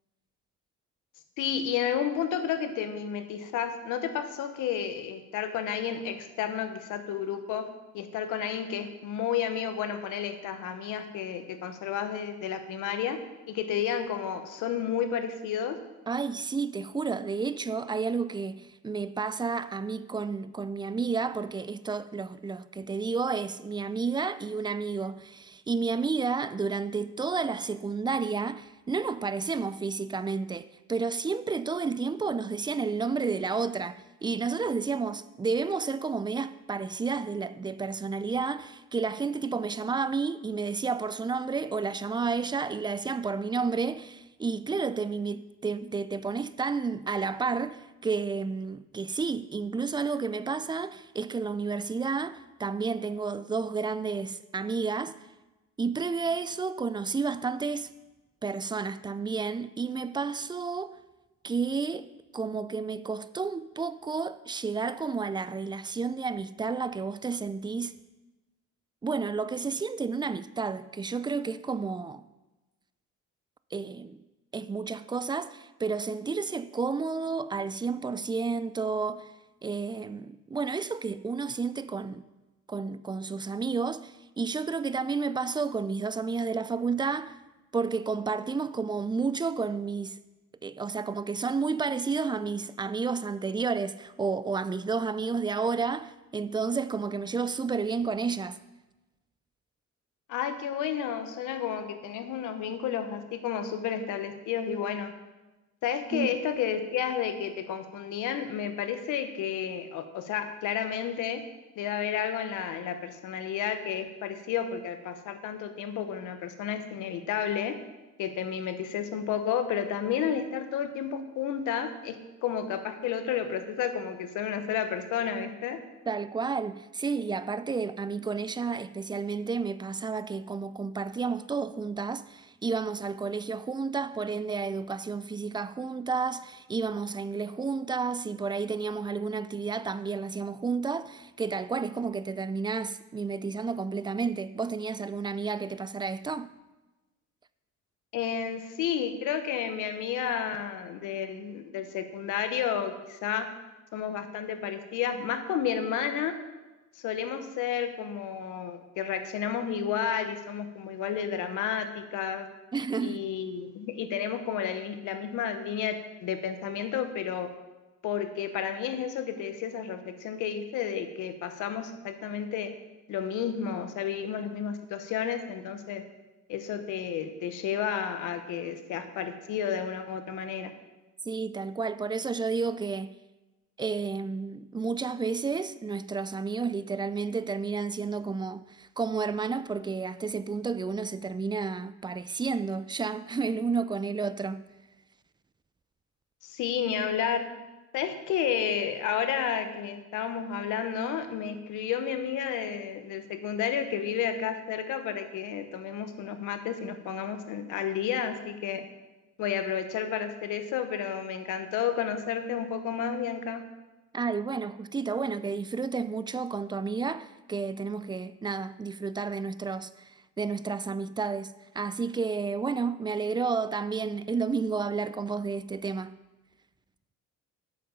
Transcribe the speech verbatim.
Sí, y en algún punto creo que te mimetizás. ¿No te pasó que estar con alguien externo quizá a tu grupo y estar con alguien que es muy amigo, bueno, ponele estas amigas que, que conservás de, de la primaria y que te digan como son muy parecidos? Ay, sí, te juro. De hecho, hay algo que me pasa a mí con, con mi amiga, porque esto, los, los que te digo, es mi amiga y un amigo. Y mi amiga, durante toda la secundaria, no nos parecemos físicamente, pero siempre todo el tiempo nos decían el nombre de la otra. Y nosotros decíamos, debemos ser como medias parecidas de, la- de personalidad, que la gente tipo me llamaba a mí y me decía por su nombre, o la llamaba a ella y la decían por mi nombre. Y claro, te, mimi- te, te, te pones tan a la par que, mm, que sí, incluso algo que me pasa es que en la universidad también tengo dos grandes amigas y previo a eso conocí bastantes personas también y me pasó que como que me costó un poco llegar como a la relación de amistad en la que vos te sentís, bueno, lo que se siente en una amistad, que yo creo que es como eh, es muchas cosas, pero sentirse cómodo al cien por ciento, eh, bueno, eso que uno siente con, con, con sus amigos, y yo creo que también me pasó con mis dos amigas de la facultad, porque compartimos como mucho con mis, eh, o sea, como que son muy parecidos a mis amigos anteriores o, o a mis dos amigos de ahora, entonces como que me llevo súper bien con ellas. Ay, qué bueno, suena como que tenés unos vínculos así como súper establecidos y bueno. Sabes que esto que decías de que te confundían, me parece que, o, o sea, claramente debe haber algo en la, en la personalidad que es parecido, porque al pasar tanto tiempo con una persona es inevitable que te mimetices un poco, pero también al estar todo el tiempo juntas, es como capaz que el otro lo procesa como que son una sola persona, ¿viste? Tal cual, sí, y aparte a mí con ella especialmente me pasaba que como compartíamos todo juntas, íbamos al colegio juntas, por ende a educación física juntas, íbamos a inglés juntas y por ahí teníamos alguna actividad también la hacíamos juntas, que tal cual es como que te terminás mimetizando completamente. ¿Vos tenías alguna amiga que te pasara esto? Eh, sí, creo que mi amiga del, del secundario quizá somos bastante parecidas. Más con mi hermana solemos ser como que reaccionamos igual y somos como igual de dramáticas y, y tenemos como la, li- la misma línea de pensamiento, pero porque para mí es eso que te decía, esa reflexión que hice de que pasamos exactamente lo mismo, o sea, vivimos las mismas situaciones, entonces eso te, te lleva a que seas parecido de una u otra manera. Sí, tal cual. Por eso yo digo que eh, muchas veces nuestros amigos literalmente terminan siendo como, como hermanos porque hasta ese punto que uno se termina pareciendo ya el uno con el otro. Sí, ni hablar. ¿Sabes que ahora que estábamos hablando, me escribió mi amiga de- del secundario que vive acá cerca para que tomemos unos mates y nos pongamos en- al día? Así que voy a aprovechar para hacer eso, pero me encantó conocerte un poco más, Bianca. Ay, bueno, justito, bueno, que disfrutes mucho con tu amiga, que tenemos que, nada, disfrutar de nuestros, de nuestras amistades. Así que, bueno, me alegró también el domingo hablar con vos de este tema.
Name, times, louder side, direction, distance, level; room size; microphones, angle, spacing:
voice 1, 1.4-7.7 7.9-13.2 13.5-15.8 100.3-105.1 105.8-111.4 111.8-117.7 118.2-125.8 148.1-153.5 153.9-156.4 157.0-162.5 163.0-167.5 168.0-172.7 173.1-176.0 176.5-180.7 196.4-197.5 197.9-208.8 209.4-213.6, left 8 dB, 90° left, 1.0 m, -31 dB
voice 2, 16.1-55.1 55.8-57.9 58.4-61.0 61.4-68.0 69.0-72.2 73.7-74.2 74.5-79.3 79.6-82.3 82.7-87.4 87.7-90.2 90.6-98.6 106.1-106.3 126.1-146.5 162.7-163.3 181.2-183.2 183.8-194.7 214.1-226.2, right 5 dB, 15° right, 0.3 m, -31 dB
8.4 x 7.0 x 5.3 m
cardioid pair, 90°, 30 cm